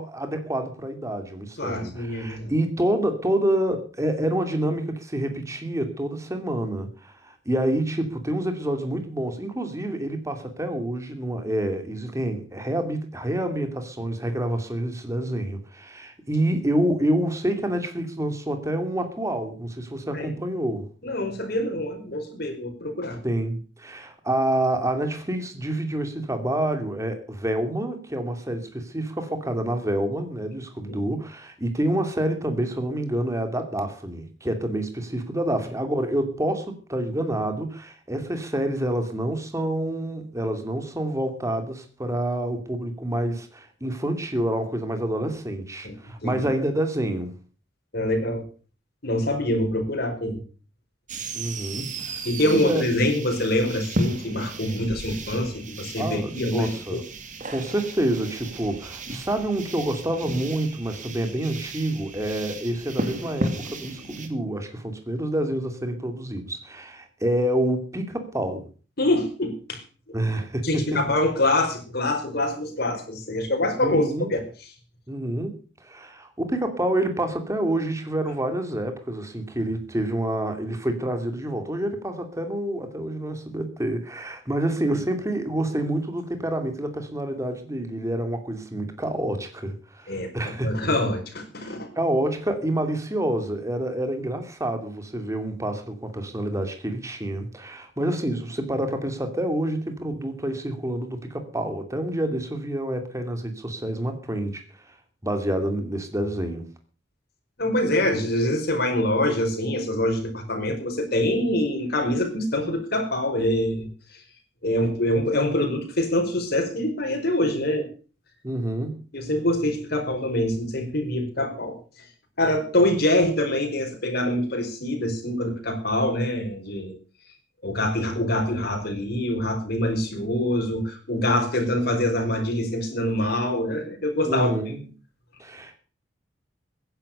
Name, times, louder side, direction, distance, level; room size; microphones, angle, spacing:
voice 1, 0.0-20.9 23.2-47.3 51.3-52.8 56.0-57.0 57.5-68.7 70.1-71.0 73.8-74.3 75.1-75.5 75.8-90.8 92.0-105.0 105.2-106.7 118.4-119.0 134.3-134.8 135.4-135.8, right 1 dB, 15° right, 2.6 m, -28 dB
voice 2, 1.6-2.5 20.1-20.3 21.0-23.2 30.8-31.0 45.8-45.9 46.2-46.5 47.9-48.4 49.0-50.4 52.2-57.0 69.0-69.8 70.6-74.4 90.1-90.3 90.6-91.9 107.6-113.9 114.6-117.9 119.1-121.8 122.4-127.0 127.6-134.5, left 1 dB, 55° left, 5.1 m, -25 dB
sound 1, 51.1-64.3, right 2 dB, 45° right, 2.6 m, -34 dB
15.5 x 10.5 x 6.7 m
head